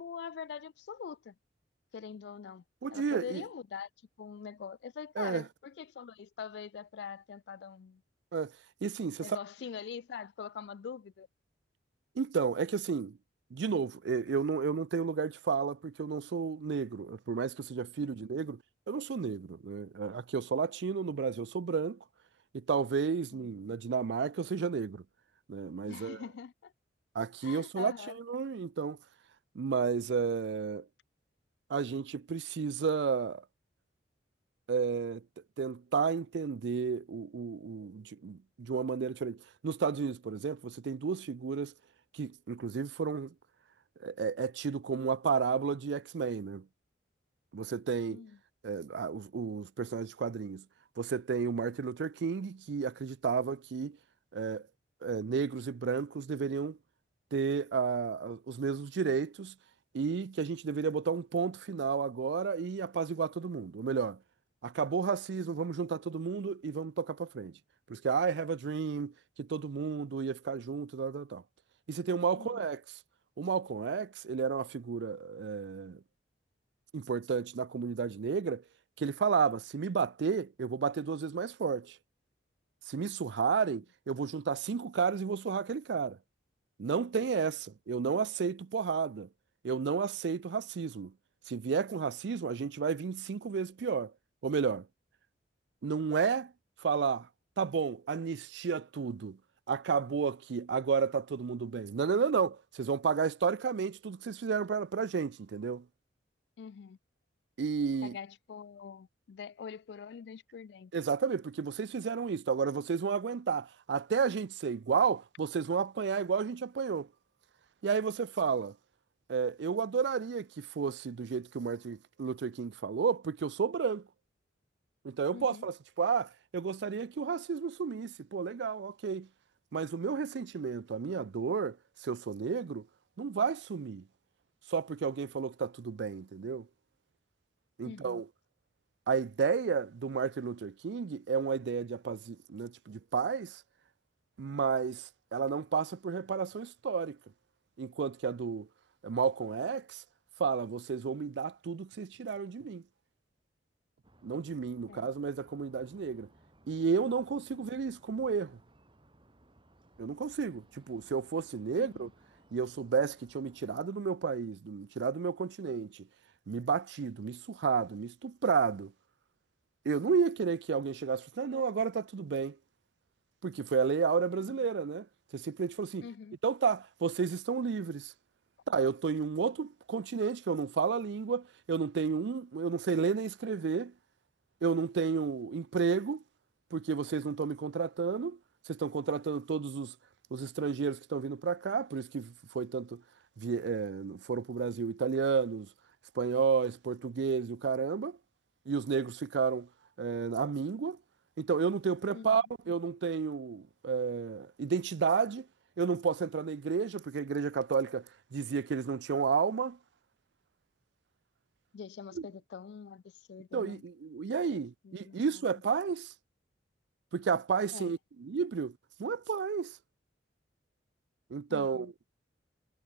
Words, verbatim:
a verdade absoluta, querendo ou não. Podia. Ela poderia e... mudar, tipo, um negócio. Eu falei, cara, é. por que que falou isso? Talvez é pra tentar dar um é. e, assim, você negocinho sabe... ali, sabe? Colocar uma dúvida. Então, é que assim, de novo, eu não, eu não tenho lugar de fala porque eu não sou negro. Por mais que eu seja filho de negro, eu não sou negro, né? Aqui eu sou latino, no Brasil eu sou branco, e talvez na Dinamarca eu seja negro, né? Mas é, aqui eu sou latino, então... Mas é, a gente precisa é, tentar entender o, o, o, de, de uma maneira diferente. Nos Estados Unidos, por exemplo, você tem duas figuras que, inclusive, foram é, é tido como uma parábola de X-Men, né? Você tem é, os, os personagens de quadrinhos. Você tem o Martin Luther King, que acreditava que é, é, negros e brancos deveriam ter a, a, os mesmos direitos e que a gente deveria botar um ponto final agora e apaziguar todo mundo. Ou melhor, acabou o racismo, vamos juntar todo mundo e vamos tocar pra frente. Por isso que I have a dream, que todo mundo ia ficar junto, tal, tal, tal. E você tem o Malcolm X. O Malcolm X, ele era uma figura é, importante na comunidade negra, que ele falava, se me bater, eu vou bater duas vezes mais forte. Se me surrarem, eu vou juntar cinco caras e vou surrar aquele cara. Não tem essa. Eu não aceito porrada. Eu não aceito racismo. Se vier com racismo, a gente vai vir cinco vezes pior. Ou melhor, não é falar, tá bom, anistia tudo, acabou aqui, agora tá todo mundo bem. Não, não, não, não. Vocês vão pagar historicamente tudo que vocês fizeram pra, pra gente, entendeu? Uhum. E... Pagar, tipo, de- olho por olho, dente por dente. Exatamente, porque vocês fizeram isso, agora vocês vão aguentar. Até a gente ser igual, vocês vão apanhar igual a gente apanhou. E aí você fala, é, eu adoraria que fosse do jeito que o Martin Luther King falou, porque eu sou branco. Então eu posso Uhum. falar assim, tipo, ah, eu gostaria que o racismo sumisse. Pô, legal, ok. Mas o meu ressentimento, a minha dor, se eu sou negro, não vai sumir. Só porque alguém falou que tá tudo bem, entendeu? Uhum. Então, a ideia do Martin Luther King é uma ideia de, apazi- né, tipo, de paz, mas ela não passa por reparação histórica. Enquanto que a do Malcolm X fala, vocês vão me dar tudo que vocês tiraram de mim. Não de mim, no É. caso, mas da comunidade negra. E eu não consigo ver isso como erro. Eu não consigo. Tipo, se eu fosse negro e eu soubesse que tinham me tirado do meu país, do, me tirado do meu continente, me batido, me surrado, me estuprado, eu não ia querer que alguém chegasse e falasse, não, não, agora tá tudo bem. Porque foi a Lei Áurea brasileira, né? Você simplesmente falou assim, Uhum. então tá, vocês estão livres. Tá, eu tô em um outro continente que eu não falo a língua, eu não tenho um, eu não sei ler nem escrever, eu não tenho emprego, porque vocês não estão me contratando, vocês estão contratando todos os, os estrangeiros que estão vindo para cá, por isso que foi tanto, vi- é, foram pro Brasil italianos, espanhóis, portugueses e o caramba, e os negros ficaram é, à míngua. Então eu não tenho preparo, eu não tenho é, identidade, eu não posso entrar na igreja, porque a igreja católica dizia que eles não tinham alma. Gente, é umas coisas tão absurdas, Então, né? e, e- e aí? E isso é paz? Porque a paz sem É. equilíbrio não é paz. Então, Uhum.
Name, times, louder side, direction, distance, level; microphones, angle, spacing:
voice 1, 0.0-1.3 1.9-2.6 2.9-3.9 4.2-8.0 9.2-11.3 23.3-23.5 25.9-26.7 27.4-28.2 48.1-48.4 72.3-72.7 106.6-107.0 108.0-110.9 125.3-125.6 137.8-138.2 154.9-155.0 157.5-157.7 161.7-162.0 174.3-174.5 176.0-176.4 202.1-202.4 211.7-213.8 214.4-215.4 217.7-217.9 221.5-221.9, left 6 dB, 60° left, 0.3 m, -44 dB
voice 2, 2.8-3.4 5.2-5.4 8.3-8.5 8.8-9.4 12.2-13.2 13.5-18.6 18.9-22.0 22.5-25.0 25.5-26.2 27.1-27.9 28.3-29.0 29.6-30.8 31.7-33.4 34.7-35.2 35.6-41.7 42.1-43.3 44.0-46.6 47.5-48.2 48.6-50.6 51.0-54.0 54.3-54.6 55.0-56.8 57.3-59.5 59.9-64.2 64.6-67.5 67.9-71.4 71.9-72.8 73.4-76.0 76.9-78.6 79.0-82.0 82.9-86.2 86.8-89.3 89.6-91.1 91.5-94.1 94.4-94.9 95.8-96.5 96.8-97.3 97.6-99.4 99.7-105.8 107.6-108.2 110.9-117.1 117.8-118.8 119.3-124.1 125.0-129.3 129.7-131.8 132.0-132.9 133.2-134.0 134.7-136.7 137.8-138.3 139.1-143.6 144.4-147.2 147.8-148.7 149.0-150.0 150.4-152.8 154.2-156.3 156.7-158.6 160.0-162.1 162.5-166.1 166.5-168.9 169.9-172.6 173.4-175.1 175.3-176.1 176.4-178.1 178.7-183.9 184.6-186.2 186.7-188.4 188.7-189.9 190.3-193.0 193.4-195.7 196.2-198.2 198.7-199.7 200.0-201.0 201.4-205.5 205.8-208.0 208.3-209.8 212.2-212.3 213.5-216.1 217.1-219.8 221.3-221.9, right 6 dB, 65° right, 0.4 m, -32 dB
sound 1, 154.0-163.9, right 1 dB, 25° right, 1.9 m, -63 dB
head